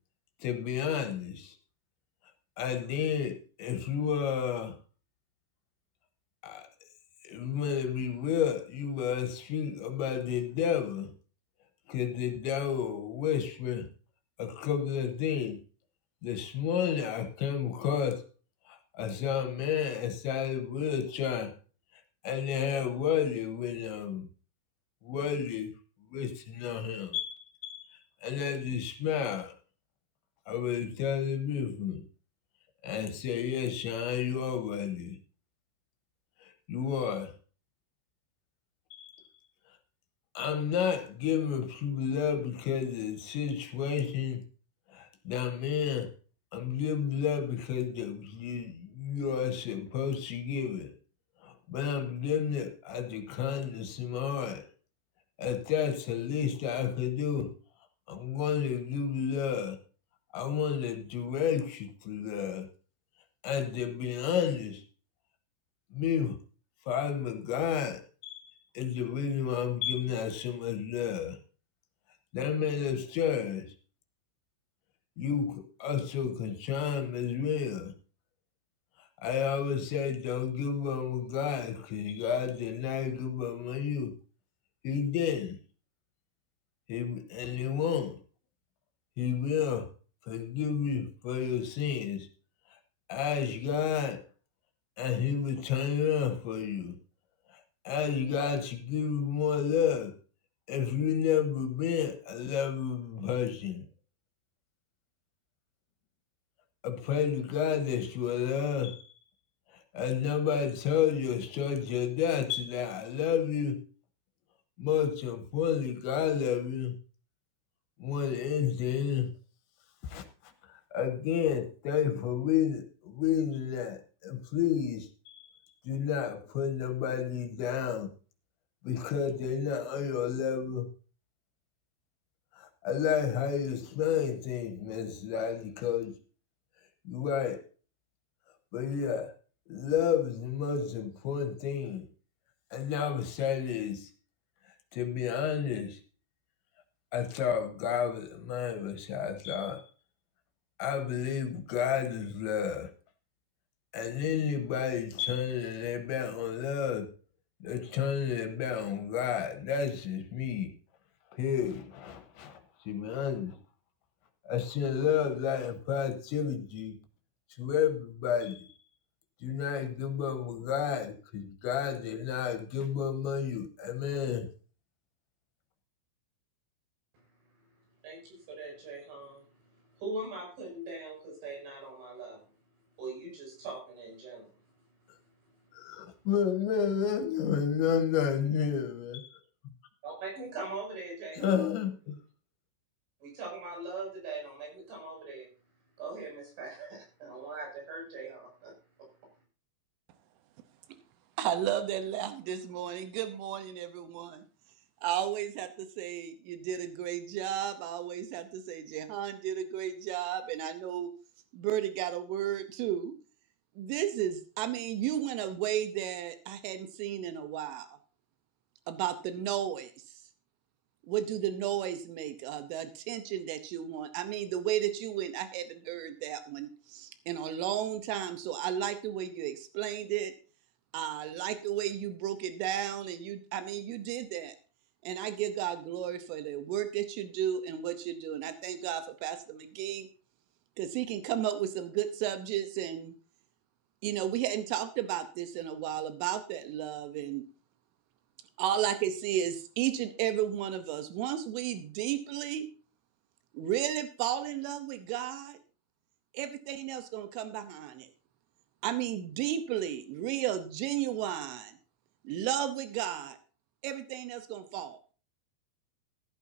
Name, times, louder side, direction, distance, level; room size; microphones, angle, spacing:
voice 1, 0.4-1.6 2.6-4.7 6.4-6.7 7.2-11.1 11.9-13.9 14.4-15.6 16.2-18.2 18.7-21.5 22.2-24.3 25.0-25.7 26.1-27.8 28.2-29.5 30.5-32.0 32.8-35.2 36.4-37.3 38.9-39.2 40.4-44.4 44.9-46.1 46.5-50.9 51.4-54.7 55.4-57.5 58.1-59.8 60.3-62.7 63.4-64.8 65.9-66.4 66.9-68.4 68.7-71.4 72.3-73.7 75.2-77.9 79.2-84.1 84.8-85.6 86.9-88.2 89.2-89.9 90.3-92.3 93.1-94.2 95.0-97.0 97.9-100.1 100.7-103.9 106.8-109.1 109.9-113.8 114.8-116.9 118.0-119.3 120.0-120.2 120.9-125.4 125.9-128.1 128.8-130.9 132.6-136.1 137.1-137.6 138.7-139.3 139.7-142.0 142.7-144.1 144.9-146.0 147.1-149.8 150.8-152.9 153.9-157.1 157.6-160.7 161.3-162.6 162.9-163.6 164.5-167.0 167.6-168.7 169.4-174.5 185.8-189.4 191.3-192.2, left 8 dB, 75° left, 3.3 m, -31 dB
voice 2, 178.0-179.4 180.0-182.4 183.0-184.5 190.0-191.7 193.2-195.5 196.0-198.7, right 3 dB, 70° right, 9.1 m, -41 dB
voice 3, 201.4-204.4 205.0-211.1 211.5-213.2 213.8-218.0 218.9-219.9 221.1-230.3 230.9-234.6 235.0-240.1 240.8-243.1 244.0-247.5 248.6-252.7 253.5-255.6 256.3-258.1 258.8-261.8 262.3-263.4 263.8-265.0, right 11 dB, 90° right, 3.5 m, -33 dB
15.0 x 12.0 x 2.7 m
omnidirectional pair, 5.5 m